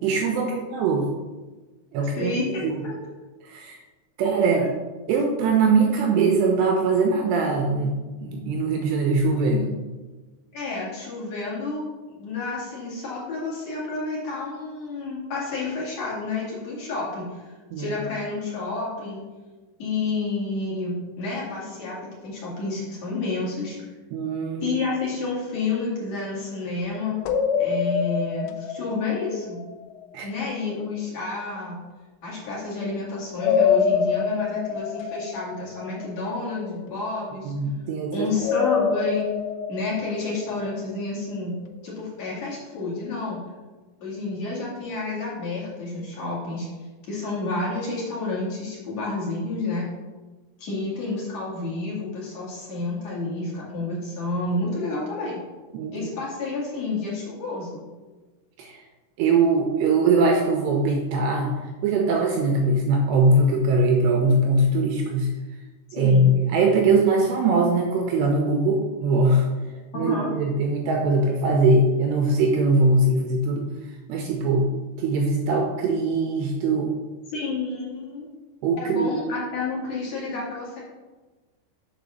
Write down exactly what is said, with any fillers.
Em chuva por calor. É o que eu Sim. prefiro. Cara, eu tá na minha cabeça, não dava pra fazer nada e no Rio de Janeiro chovendo. É, chovendo, na assim, só para você aproveitar um passeio fechado, né? Tipo em shopping. Tira pra ir num shopping e, né, passear, porque tem shoppings que são imensos. E Hum, assistir um filme, quiser no cinema. É... Chuva é isso, né? E os, a, as praças de alimentações, né? Hoje em dia não é mais aquilo assim fechado, que é só McDonald's, Bob's, tem um outras coisas. Subway, né? Aqueles restaurantezinhos assim, tipo, é fast food. Não. Hoje em dia já tem áreas abertas nos shoppings, que são vários restaurantes, tipo barzinhos, né? Que tem música ao vivo, o pessoal senta ali, fica conversando. Muito legal também. Muito. Esse passeio, assim, em dia chuvoso. Eu, eu, eu acho que eu vou optar, porque eu tava assim na cabeça, na, óbvio que eu quero ir para alguns pontos turísticos. É, Sim. aí eu peguei os mais famosos, né? Coloquei lá no Google. Ó, no Rio de Aham. Janeiro tem muita coisa para fazer. Eu não sei que eu não vou conseguir fazer tudo, mas tipo, queria visitar o Cristo, Sim. o É bom, Cristo. até no Cristo ele dá pra você.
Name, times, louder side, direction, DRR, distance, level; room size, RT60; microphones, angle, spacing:
voice 1, 0.0-1.1 1.9-2.7 3.4-3.8 4.2-4.7 5.1-9.7 17.7-17.9 24.1-24.8 30.1-30.3 37.5-38.3 55.7-56.1 58.6-58.8 59.2-61.5 61.8-65.3 65.9-69.5 70.0-73.6 74.1-74.7 75.0-76.9 78.6-79.1, right 3 dB, 85° right, 2 dB, 2.5 m, -21 dB
voice 2, 2.2-2.9 10.5-11.8 12.1-19.2 19.8-23.8 24.6-27.2 27.6-29.6 30.2-31.8 32.2-37.5 38.1-39.3 39.7-41.6 41.8-43.4 44.0-46.7 47.1-49.9 50.6-55.4 55.9-57.8 66.0-66.3 69.9-70.3 77.3-78.3 78.8-80.8, left 3 dB, 45° left, -6 dB, 2.8 m, -30 dB
sound 1, 27.3-30.2 33.3-36.7 38.4-41.1, left 6 dB, 90° left, 3.2 m, -26 dB
7.1 x 4.7 x 6.5 m, 1.3 s
omnidirectional pair, 5.5 m